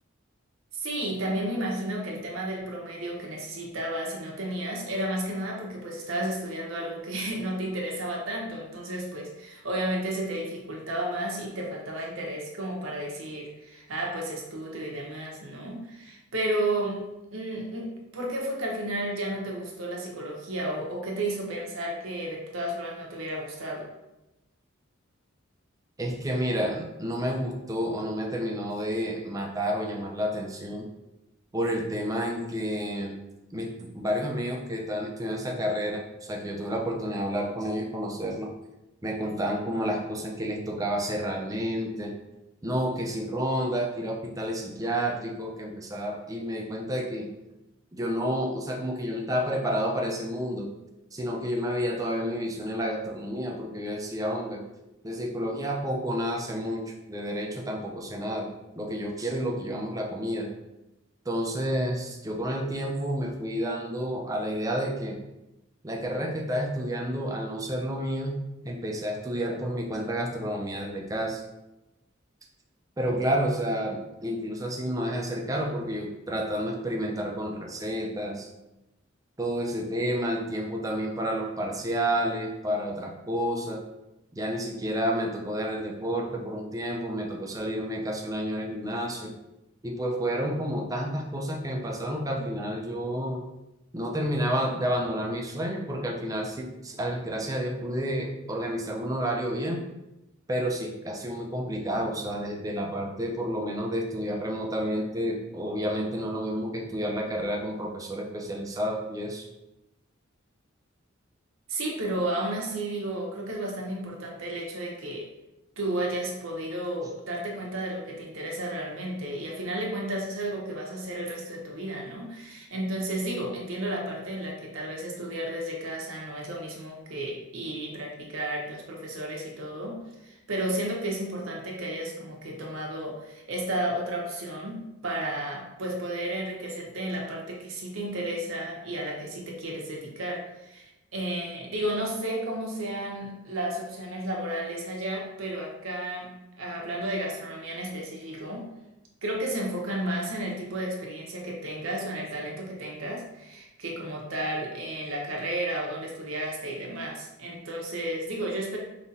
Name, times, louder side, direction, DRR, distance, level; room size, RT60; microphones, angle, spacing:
voice 1, 0.7-17.0 17.3-23.9 111.7-115.3 115.8-148.7 149.2-158.8, right 1 dB, 80° right, -1 dB, 1.0 m, -32 dB
voice 2, 26.0-30.9 31.5-33.2 33.5-38.5 39.0-42.1 42.6-47.3 47.9-50.7 51.1-54.6 55.0-56.8 57.1-58.5 58.7-60.5 61.3-65.2 65.8-68.4 68.6-71.4 73.0-78.5 79.4-83.8 84.3-89.3 89.8-93.4 93.9-99.8 100.5-109.5, equal, 15° right, 0 dB, 0.5 m, -30 dB
5.4 x 3.0 x 2.7 m, 0.96 s
head